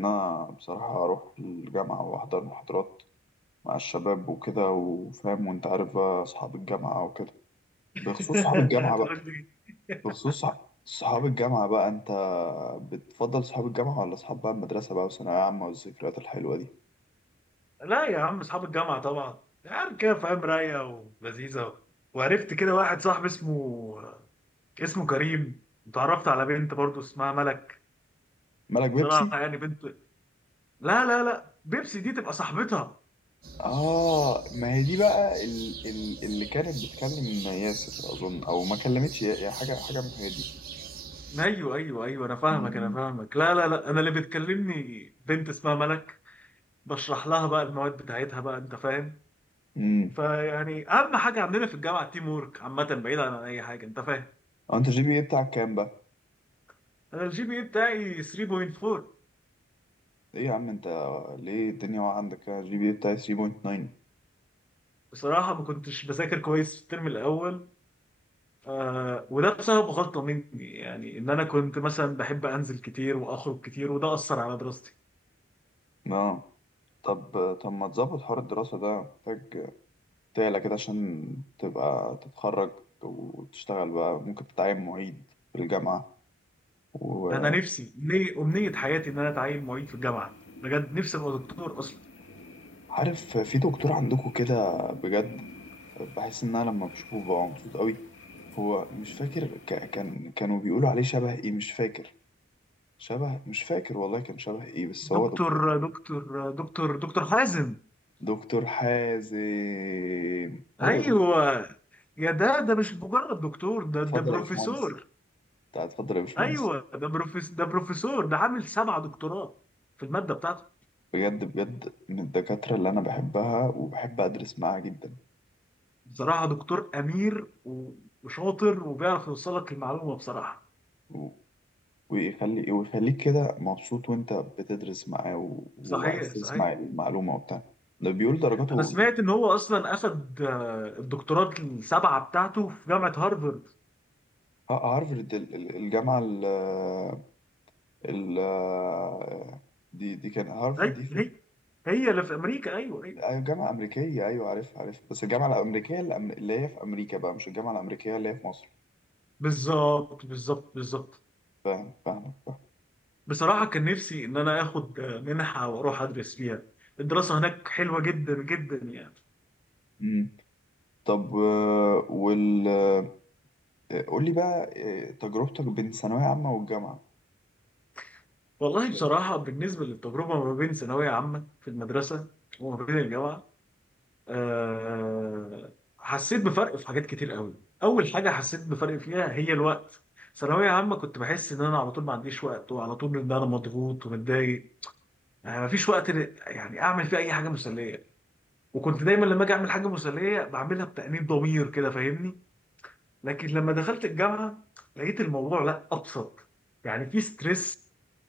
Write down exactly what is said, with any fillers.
أنا بصراحة أروح الجامعة وأحضر محاضرات مع الشباب وكده وفاهم، وأنت عارف بقى أصحاب الجامعة وكده. بخصوص صحاب الجامعة بقى هتقول لي بخصوص صح- صحاب الجامعة بقى، أنت بتفضل صحاب الجامعة ولا صحاب بقى المدرسة بقى وثانوية عامة والذكريات الحلوة دي؟ لا يا عم، اصحاب الجامعه طبعا، يعني كده فاهم، رايقه ولذيذه. وعرفت كده واحد صاحبي اسمه اسمه كريم، وتعرفت على بنت برضو اسمها ملك. مالك بيبسي؟ بصراحه يعني بنت. لا لا لا، بيبسي دي تبقى صاحبتها. آه، ما هي دي بقى ال- ال- اللي كانت بتكلم ياسر أظن، أو ما كلمتش يا يا حاجة حاجة من هي دي. ايوه ايوه ايوه، انا فاهمك انا مم. فاهمك. لا لا لا، انا اللي بتكلمني بنت اسمها ملك. بشرح لها بقى المواد بتاعتها بقى، انت فاهم. مم. فيعني اهم حاجه عندنا في الجامعه التيم ورك عامه، بعيد عن اي حاجه، انت فاهم. أه، أنت الجي بي إيه بتاعك كام بقى؟ انا الجي بي اي بتاعي ثلاثة فاصلة أربعة. إيه يا عم أنت، ليه الدنيا واقعة عندك كده؟ الجي بي إيه بتاعي ثلاثة فاصلة تسعة. بصراحه ما كنتش بذاكر كويس في الترم الاول. آه وده بسبب غلطة مني، يعني إن أنا كنت مثلا بحب أنزل كتير وأخرج كتير، وده أثر على دراستي. اه، طب طب ما تظبط حوار الدراسة ده، محتاج تعلى كده عشان تبقى تتخرج وتشتغل بقى، ممكن تتعين معيد في الجامعة و أنا نفسي أمنية أمنية حياتي إن أنا أتعين معيد في الجامعة، بجد نفسي أبقى دكتور أصلا. عارف في دكتور عندكم كده بجد، بحس ان انا لما بشوفه ببقى مبسوط قوي. هو مش فاكر ك- كان كانوا بيقولوا عليه شبه ايه، مش فاكر. شبه مش فاكر والله كان شبه ايه، بس هو دكتور. دكتور دكتور دكتور دكتور حازم. دكتور حازم، هو دكتور. أيوه. يا ده ده مش مجرد دكتور، ده ده اتفضل يا باشمهندس. بروفيسور. تعال اتفضل يا باشمهندس. أيوه، ده بروفيس ده بروفيسور، ده عامل سبعة دكتوراه في المادة بتاعته. بجد بجد من الدكاترة اللي أنا بحبها وبحب أدرس معاها جدا. بصراحة دكتور أمير و- وشاطر، وبيعرف يوصلك المعلومة بصراحة. و- ويخلي ويخليك كده مبسوط وأنت بتدرس معاه و... وعايز صحيح تسمع صحيح. المعلومة وبتاع. ده بيقول انا درجاته. سمعت ان هو اصلا اخد آه، الدكتوراه السبعه بتاعته في جامعه هارفارد. ها- هارفرد، ال- ال- الجامعة ال ال دي دي كان هارفرد دي هي في. هي هي اللي في امريكا، ايوه ايوه. أيوة، جامعة أمريكية، أيوة عارف عارف، بس الجامعة الأمريكية اللي أم- اللي هي في أمريكا بقى، مش الجامعة الأمريكية اللي هي في مصر. بالظبط بالظبط بالظبط. فاهم فاهم فاهم. بصراحه كان نفسي ان انا اخد آه، منحه واروح ادرس فيها. الدراسه هناك حلوه جدا جدا يعني. مم. طب آه، وال آه، قول لي بقى، آه، تجربتك بين الثانوية عامة والجامعة. والله بصراحه بالنسبه للتجربه ما بين ثانويه عامه في المدرسه وما بين الجامعه، أه حسيت بفرق في حاجات كتير قوي. اول حاجه حسيت بفرق فيها هي الوقت. ثانويه عامه كنت بحس ان انا على طول ما عنديش وقت، وعلى طول ان انا مضغوط ومتضايق. يعني ما فيش وقت ل- يعني اعمل فيه اي حاجه مسليه. وكنت دايما لما اجي اعمل حاجه مسليه بعملها بتأنيب ضمير كده، فاهمني. لكن لما دخلت الجامعه لقيت الموضوع لا ابسط. يعني في ستريس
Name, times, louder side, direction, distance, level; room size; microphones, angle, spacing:
voice 1, 0.0-2.9 3.6-7.3 8.0-9.1 10.0-10.5 10.9-16.7 28.7-29.3 33.6-40.5 42.5-43.0 49.8-50.1 54.7-55.9 60.3-63.9 76.0-76.4 77.0-79.7 80.3-82.7 83.0-85.2 85.5-86.0 87.0-87.6 92.9-95.4 96.0-98.0 98.5-102.1 103.0-105.4 108.2-111.1 114.1-114.8 115.7-116.6 121.1-125.2 131.1-131.3 132.1-137.6 138.0-139.0 144.7-147.2 148.0-149.6 149.9-151.1 153.2-158.6 161.6-162.6 170.0-170.3 171.1-173.1 173.9-177.0 178.9-179.0, left 2 dB, 25° left, 1.0 m, -29 dB
voice 2, 7.9-9.4 9.9-10.0 17.8-19.4 19.6-21.8 22.1-24.2 24.8-25.5 25.9-27.6 29.0-30.0 30.8-32.9 41.3-46.4 46.9-49.2 50.2-54.3 57.1-59.1 65.1-67.7 68.6-74.8 87.3-90.3 90.6-91.9 105.1-107.8 110.8-111.7 112.2-115.0 116.4-119.5 120.0-120.6 126.1-130.6 135.9-136.7 138.7-143.6 150.8-151.3 151.8-153.2 159.4-161.1 163.3-166.6 167.0-169.1 178.0-178.2 178.6-182.3 182.6-183.4 184.3-185.7 186.0-189.8 190.2-194.9 195.4-198.0 198.7-202.4 202.8-202.9 203.2-204.6 205.0-206.3 206.8-207.7, left 1 dB, 5° left, 0.7 m, -28 dB
sound 1, 33.4-41.5, right 7 dB, 50° right, 1.1 m, -41 dB
sound 2, 88.5-100.2, left 2 dB, 70° left, 2.2 m, -48 dB
27.0 x 18.5 x 2.7 m
head